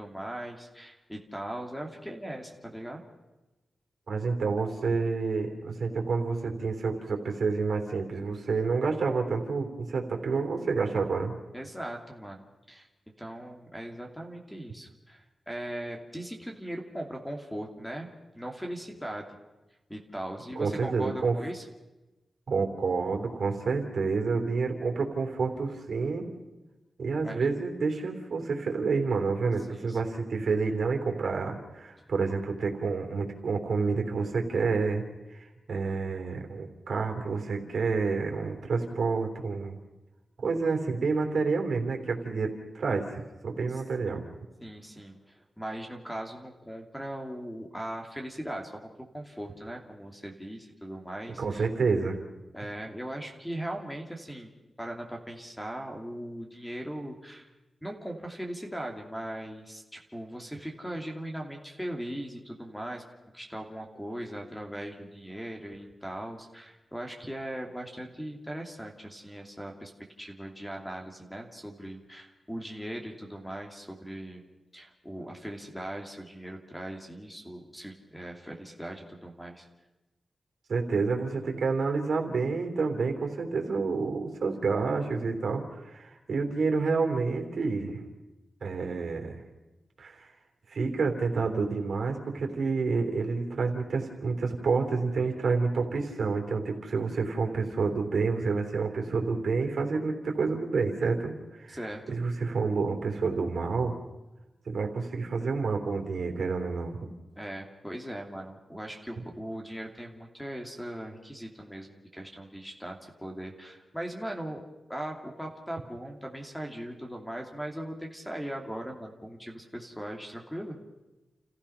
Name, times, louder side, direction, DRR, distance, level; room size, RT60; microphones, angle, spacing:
voice 1, 0.0-3.0 11.5-12.9 13.2-18.1 18.3-19.3 19.9-21.6 27.2-27.4 29.7-30.1 44.6-51.7 52.5-54.5 54.8-57.5 57.8-63.0 63.3-69.9 70.2-74.4 74.7-79.7 101.7-102.0 107.4-114.6 114.9-120.8, right 1 dB, 5° left, 2 dB, 2.6 m, -39 dB
voice 2, 4.1-11.3 20.6-21.3 22.5-26.3 27.0-35.0 35.3-39.7 40.4-44.2 51.4-52.2 80.7-88.0 88.6-89.4 90.0-90.3 90.7-101.8 102.1-104.0 104.7-107.0, right 4 dB, 70° right, 3 dB, 3.4 m, -29 dB
29.5 x 15.0 x 5.8 m, 1.1 s
wide cardioid pair, 90°, 0 cm